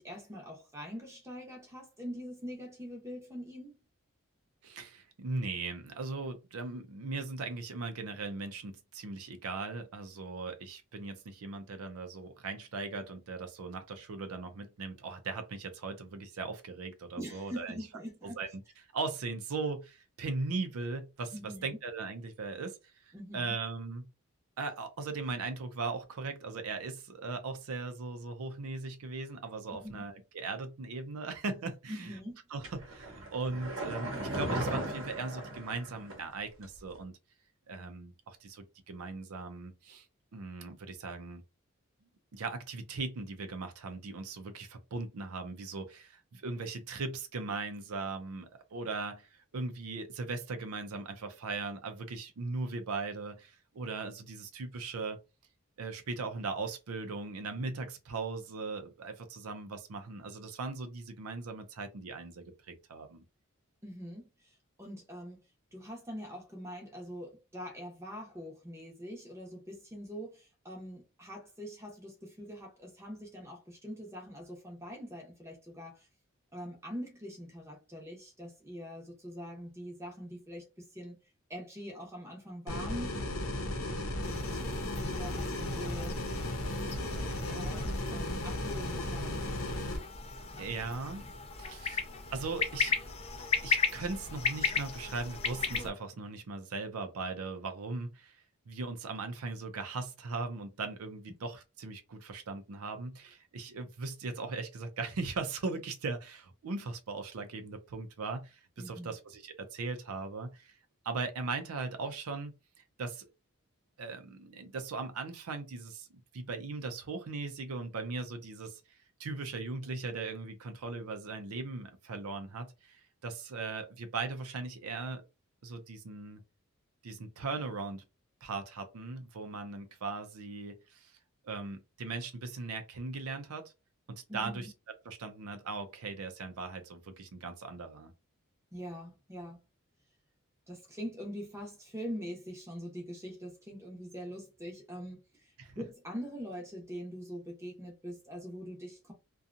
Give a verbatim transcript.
erst mal auch reingesteigert hast in dieses negative Bild von ihm? Ne, also, ähm, mir sind eigentlich immer generell Menschen z ziemlich egal. Also, ich bin jetzt nicht jemand, der dann da so reinsteigert und der das so nach der Schule dann noch mitnimmt: „Oh, der hat mich jetzt heute wirklich sehr aufgeregt“ oder so, oder ich fand so sein Aussehen so penibel. Was was Mhm. denkt er denn eigentlich, wer er ist? Mhm. Ähm, äh, au außerdem mein Eindruck war auch korrekt. Also, er ist, äh, auch sehr so so hochnäsig gewesen, aber so auf Mhm. 'ner geerdeten Ebene. Mhm. Und, ähm, ich glaube, das waren auf jeden Fall eher so die gemeinsamen Ereignisse und, ähm, auch die so die gemeinsamen, hm, würde ich sagen, ja, Aktivitäten, die wir gemacht haben, die uns so wirklich verbunden haben, wie so irgendwelche Trips gemeinsam oder irgendwie Silvester gemeinsam einfach feiern, aber wirklich nur wir beide oder so dieses typische, äh, später auch in der Ausbildung, in der Mittagspause einfach zusammen was machen. Also, das waren so diese gemeinsame Zeiten, die einen sehr geprägt haben. Mhm. Und, ähm, du hast dann ja auch gemeint, also, da er war hochnäsig oder so bisschen so, ähm, hat sich hast du das Gefühl gehabt, es haben sich dann auch bestimmte Sachen, also, von beiden Seiten vielleicht sogar, ähm, angeglichen charakterlich, dass ihr sozusagen die Sachen, die vielleicht bisschen edgy auch am Anfang waren wieder 'n bisschen so ne, ähm, abgelegt habt? Ja. Also, ich ich könnte es noch nicht mal beschreiben. Wir wussten es einfach noch nicht mal selber beide, warum wir uns am Anfang so gehasst haben und dann irgendwie doch ziemlich gut verstanden haben. Ich, äh, wüsste jetzt auch ehrlich gesagt gar nicht, was so wirklich der unfassbar ausschlaggebende Punkt war, bis auf Mhm. das, was ich erzählt habe. Aber er meinte halt auch schon, dass ähm, dass so am Anfang dieses wie bei ihm das Hochnäsige und bei mir so dieses typischer Jugendlicher, der irgendwie Kontrolle über sein Leben verloren hat, dass, äh, wir beide wahrscheinlich eher so diesen diesen Turnaround-Part hatten, wo man dann quasi, ähm, den Menschen 'n bisschen näher kennengelernt hat und Mhm. dadurch dann verstanden hat: „Ah, okay, der ist ja in Wahrheit so wirklich 'n ganz anderer.“ Ja, ja. Das klingt irgendwie fast filmmäßig schon so die Geschichte. Das klingt irgendwie sehr lustig. Ähm, gibt's andere Leute, denen du so begegnet bist, also, wo du dich ko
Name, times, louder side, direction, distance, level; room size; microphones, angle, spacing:
voice 1, 0.0-3.8 17.2-18.4 21.3-21.8 23.1-23.5 29.7-30.0 31.9-32.4 63.8-65.4 65.7-76.1 76.5-81.2 81.5-83.2 84.5-86.2 87.5-89.5 108.8-109.2 134.3-134.7 138.7-139.6 140.7-149.1, equal, 15° right, 0.7 m, -43 dB
voice 2, 4.6-17.8 18.4-18.5 18.9-24.1 24.6-32.2 32.5-37.1 37.7-40.0 40.3-41.4 42.3-55.2 55.8-63.2 90.6-91.2 91.6-93.0 93.4-98.4 98.7-108.6 108.9-110.8 111.0-112.5 113.0-113.3 114.0-116.1 116.3-118.8 119.2-125.2 125.6-126.4 127.0-128.0 128.4-131.1 131.4-133.7 134.1-134.7 135.1-138.1 145.6-145.8, right 3 dB, 85° right, 0.5 m, -39 dB
sound 1, 32.6-36.3 36.6-36.7, right 1 dB, 60° right, 0.9 m, -37 dB
sound 2, 82.7-90.0, left 1 dB, 75° left, 0.7 m, -35 dB
sound 3, 84.2-95.9, left 4 dB, 30° left, 0.4 m, -36 dB
2.7 x 2.3 x 2.4 m
head